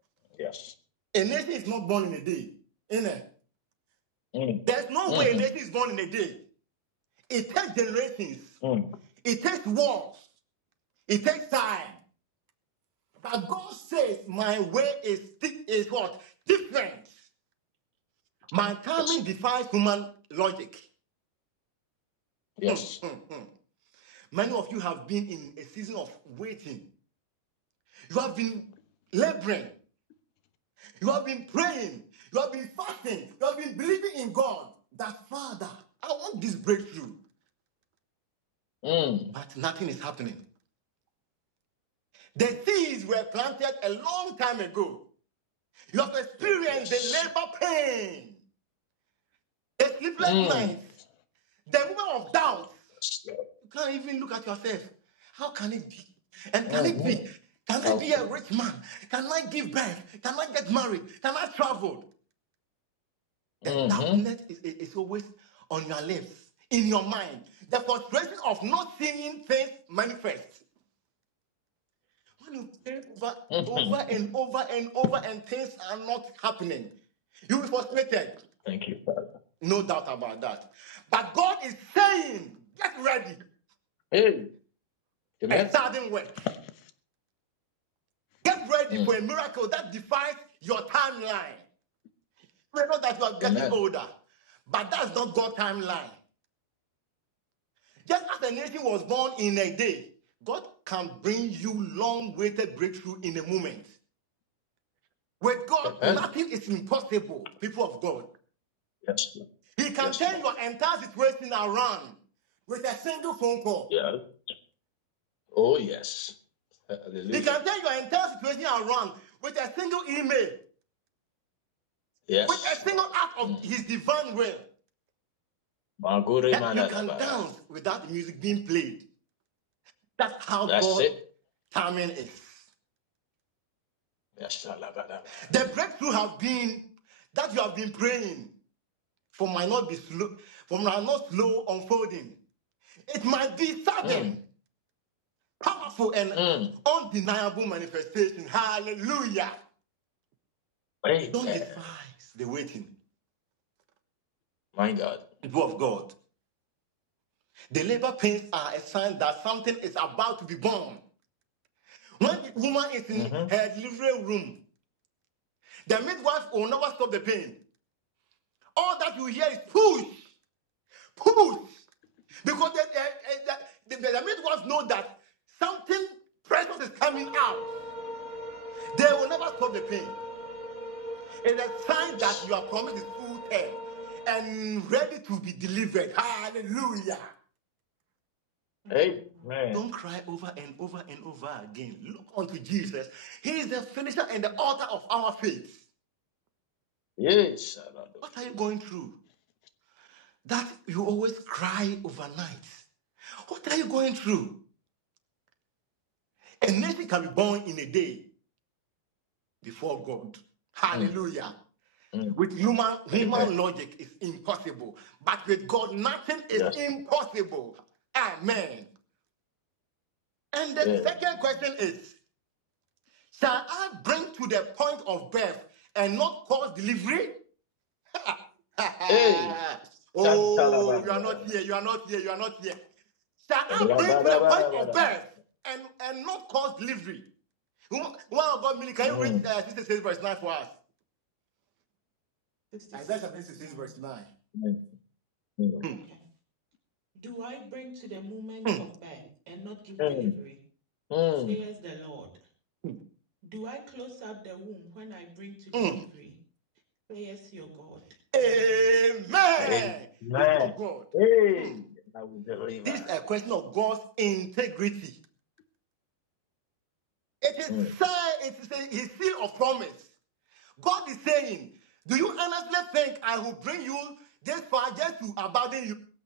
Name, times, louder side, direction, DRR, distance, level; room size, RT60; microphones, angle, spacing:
voice 1, 0.4-0.7 4.3-4.6 5.1-5.5 8.6-8.9 19.1-19.2 22.6-23.0 38.8-39.3 46.9-47.3 50.2-50.7 53.0-53.4 56.7-57.1 57.8-58.0 63.6-64.2 73.5-74.0 78.7-79.3 84.1-84.5 85.4-85.7 88.9-89.1 93.4-93.7 106.0-106.2 109.0-109.5 110.0-110.2 113.9-114.2 115.5-116.3 116.9-117.6 122.3-122.7 123.4-123.6 126.0-127.4 130.7-131.1 134.4-135.4 144.0-144.4 146.3-146.7 151.0-151.7 154.8-155.2 163.1-163.5 182.2-182.4 188.9-189.2 189.4-189.8 197.2-198.1 210.9-211.1 212.1-212.4 213.1-213.5 216.5-216.8 220.8-221.1 229.1-229.5 230.2-231.5 233.7-235.0 239.0-239.4 244.5-244.8 245.6-245.9 250.0-250.4 251.1-251.6 259.6-259.8 260.2-260.7 261.1-261.9 262.1-263.1 267.7-267.9, left 11 dB, 85° left, 11 dB, 3.3 m, -26 dB
voice 2, 1.1-2.5 2.9-3.2 4.7-6.4 7.3-8.4 9.2-10.1 11.1-12.0 13.2-17.0 18.5-20.8 22.7-23.5 24.1-26.8 28.0-28.6 29.1-29.7 30.8-32.0 32.3-34.7 35.0-37.1 39.4-40.4 42.4-45.0 45.9-48.4 49.8-50.8 51.7-52.7 53.7-54.9 55.3-56.0 56.3-57.3 57.7-62.0 63.6-64.3 64.6-65.3 65.7-66.3 66.7-67.4 67.7-70.4 72.4-73.4 73.7-76.9 77.5-78.4 79.6-82.5 82.8-83.4 85.5-86.5 88.4-90.4 90.6-91.6 92.7-94.1 94.7-96.1 98.1-100.0 100.4-103.8 105.4-108.2 109.8-112.2 112.7-113.9 117.3-119.1 119.4-120.5 122.5-124.6 126.5-129.0 130.2-131.0 131.7-132.5 135.3-136.8 137.3-138.5 139.3-142.3 143.1-144.3 145.6-146.4 146.9-149.6 151.3-152.9 155.4-156.0 157.6-161.0 161.9-164.5 165.7-167.5 168.8-170.3 170.9-171.8 172.4-173.6 173.9-175.0 175.6-176.1 176.5-177.7 178.8-180.1 181.3-183.7 184.3-187.3 189.7-195.8 198.3-199.1 200.5-202.8 203.2-204.5 206.5-208.2 209.6-210.3 210.8-211.5 212.4-217.7 218.1-218.9 220.5-222.1 223.3-225.6 226.0-227.3 228.1-228.4 228.8-229.8 230.1-232.7 233.5-235.2 235.6-237.2 237.9-240.7 242.9-244.3 245.8-246.0 248.7-248.8 252.8-253.0 255.7-256.0 258.3-260.1 260.6-261.0 261.6-261.7 262.9-265.2 267.4-269.9 270.8-271.7 272.1-274.1 274.4-275.9, right 9 dB, 60° right, 9 dB, 2.4 m, -29 dB
sound 1, 177.1-184.4, equal, 20° right, 4.3 m, -38 dB
voice 3, 220.8-221.6 242.7-243.9 245.9-246.2 247.1-250.6 251.5-252.5 253.4-256.3 257.1-258.0 258.4-258.8, right 2 dB, 90° right, 2 dB, 6.9 m, -44 dB
21.5 x 14.5 x 3.3 m, 0.39 s
omnidirectional pair, 4.7 m